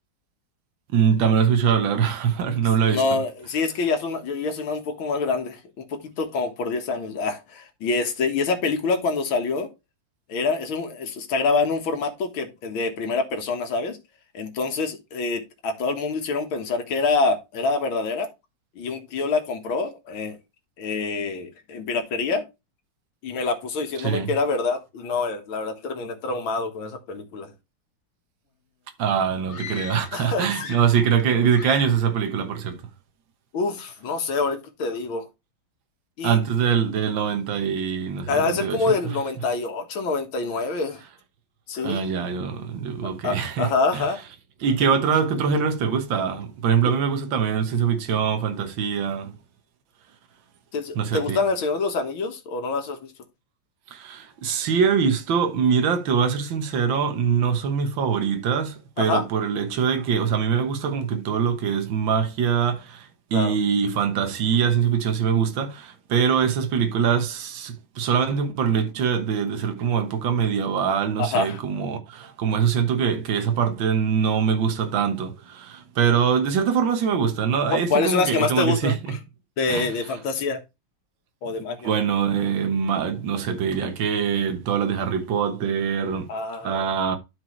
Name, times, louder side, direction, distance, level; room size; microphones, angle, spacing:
voice 1, 0.9-3.0 24.0-24.3 29.0-32.8 36.2-39.2 41.8-44.0 44.6-49.3 51.0-51.4 53.9-79.2 79.7-79.9 81.8-86.3 86.6-87.2, right 7 dB, 70° right, 1.9 m, -23 dB
voice 2, 2.9-9.7 10.3-14.0 14.3-18.3 18.8-20.4 20.8-22.5 23.2-27.5 30.1-30.8 33.5-35.3 36.2-36.4 38.3-41.0 41.7-42.0 43.2-44.2 46.9-47.0 50.7-53.1 59.0-59.2 63.3-63.6 71.2-71.6 77.7-79.2 79.6-80.6 81.4-81.9 86.3-86.9, left 4 dB, 75° left, 2.3 m, -26 dB
sound 1, 29.5-30.2 30.5-31.3 31.5-32.1, left 6 dB, 45° left, 1.1 m, -38 dB
12.0 x 4.8 x 3.1 m
omnidirectional pair, 2.2 m